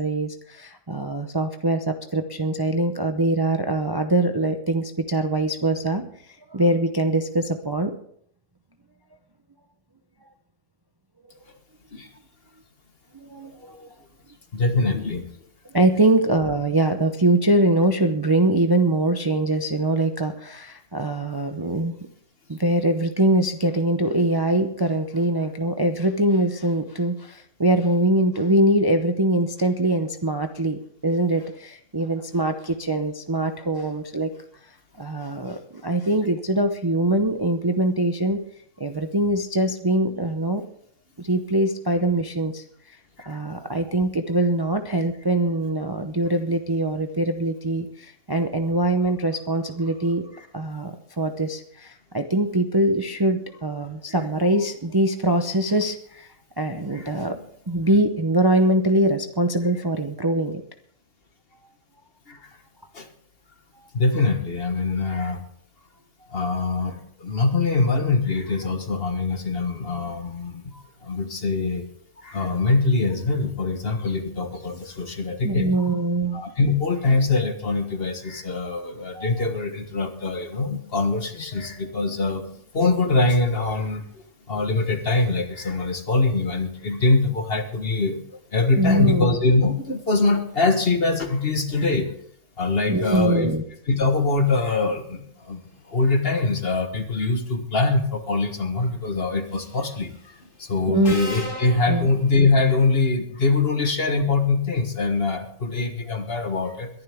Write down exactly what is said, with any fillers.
uh, software subscriptions. I think uh, there are uh, other like, things which are vice versa, where we can discuss upon. Definitely. I think, uh, yeah, the future, you know, should bring even more changes, you know, like uh, um, where everything is getting into A I currently, like, you know, everything is into, we are moving into, we need everything instantly and smartly, isn't it? Even smart kitchens, smart homes, like, uh, I think instead of human implementation, everything is just being, uh, you know, replaced by the machines. uh, I think it will not help in uh, durability or repairability and environment responsibility uh, for this. I think people should uh, summarize these processes and uh, be environmentally responsible for improving it. Definitely. I mean, uh, uh, not only environmentally, it is also harming us in a, um, I would say, uh, mentally as well. For example, if you talk about the social etiquette, Mm, uh, in old times, the electronic devices uh, uh, didn't ever interrupt, uh, you know, conversations because uh, phone would ring and on uh, limited time, like if someone is calling you, and it didn't go- had to be every time because mm, you know it was not as cheap as it is today. Uh, like uh, if, mm, if we talk about uh, uh, older times, uh, people used to plan for calling someone because uh, it was costly. So mm, they, if they had on- they had only they would only share important things. And uh, today, if we compare about it,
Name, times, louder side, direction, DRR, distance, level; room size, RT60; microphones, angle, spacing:
voice 1, 0.0-8.0 13.1-13.8 15.7-22.0 22.5-34.3 35.0-38.4 38.8-40.6 41.2-43.0 43.2-56.3 56.6-57.4 57.7-60.6 70.7-70.8 75.4-76.4 79.1-79.4 81.6-81.7 88.8-89.3 92.9-93.6 100.9-101.2 101.6-102.1, right 1 dB, 20° right, 6 dB, 0.6 m, -23 dB
voice 2, 13.4-13.9 14.5-15.2 43.2-43.4 56.9-57.0 62.3-62.4 62.9-63.1 63.9-65.4 66.3-70.7 71.0-71.8 72.2-75.7 76.3-82.4 82.7-84.0 84.5-88.2 88.5-92.1 92.6-93.5 93.9-95.6 95.9-100.3 100.6-106.9, left 3 dB, 45° left, 7 dB, 1.5 m, -23 dB
Subway metro underground, 99.5-99.9 101.0-102.7, equal, 65° left, 4.8 m, -37 dB
22.0 x 11.0 x 3.6 m, 0.64 s
omnidirectional pair, 1.4 m